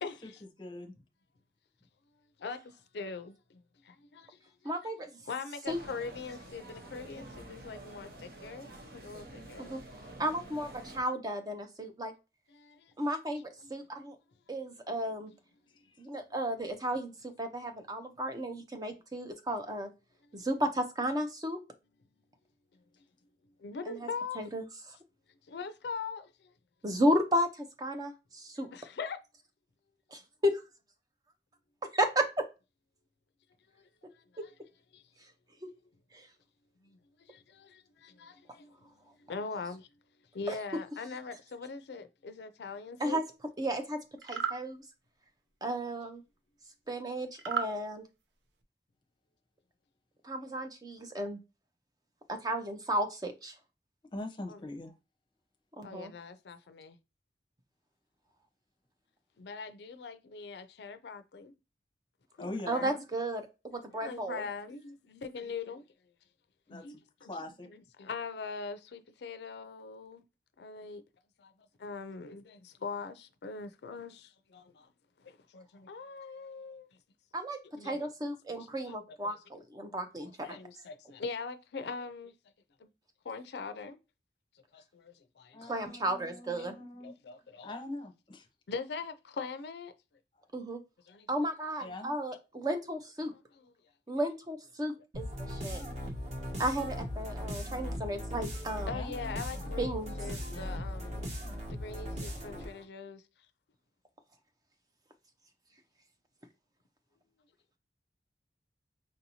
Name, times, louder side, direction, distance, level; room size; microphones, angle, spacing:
voice 1, 0.0-0.4 2.4-4.7 5.3-9.8 12.5-13.1 13.9-14.0 23.0-23.1 23.6-24.5 25.5-26.5 28.6-29.2 33.7-34.5 34.9-35.0 36.8-39.9 40.3-43.2 54.5-54.6 55.8-57.0 59.4-61.5 62.4-63.0 63.9-65.8 66.7-70.2 70.6-71.0 71.4-71.5 71.8-74.9 75.2-76.9 77.7-78.1 78.8-79.0 79.2-79.4 80.3-82.3 82.8-82.9 83.2-84.0 84.7-85.6 86.6-86.7 87.0-87.7 88.7-89.9 91.1-91.3 91.8-91.9 93.3-93.7 94.1-94.2 98.9-101.2 101.7-103.2, left 4 dB, 75° left, 0.4 m, -42 dB
voice 2, 0.6-1.0 54.1-54.9 62.4-62.9 66.7-67.7 85.5-87.1 87.6-88.5 91.8-92.1 98.9-99.2, left 1 dB, 25° left, 0.7 m, -42 dB
voice 3, 4.6-5.1 5.7-5.8 9.6-9.8 10.2-12.1 13.0-14.2 14.5-15.3 16.0-19.9 20.3-21.6 23.9-24.1 24.4-25.0 26.8-28.7 31.8-32.5 35.6-35.7 36.1-36.3 40.5-40.6 43.0-43.2 43.6-44.8 45.6-46.2 46.9-48.0 50.2-51.4 52.3-53.5 55.8-56.1 62.7-64.4 77.3-80.6 85.6-86.8 90.5-90.8 91.3-93.3 94.1-95.8 96.6-98.9 99.8-100.1, right 1 dB, 20° right, 0.5 m, -34 dB
sound 1, 5.6-11.0, right 1 dB, 55° right, 0.8 m, -49 dB
sound 2, 44.2-44.6 47.4-47.7, right 6 dB, 85° right, 0.6 m, -33 dB
sound 3, 95.1-102.8, equal, 40° right, 1.1 m, -38 dB
5.2 x 2.7 x 2.8 m
head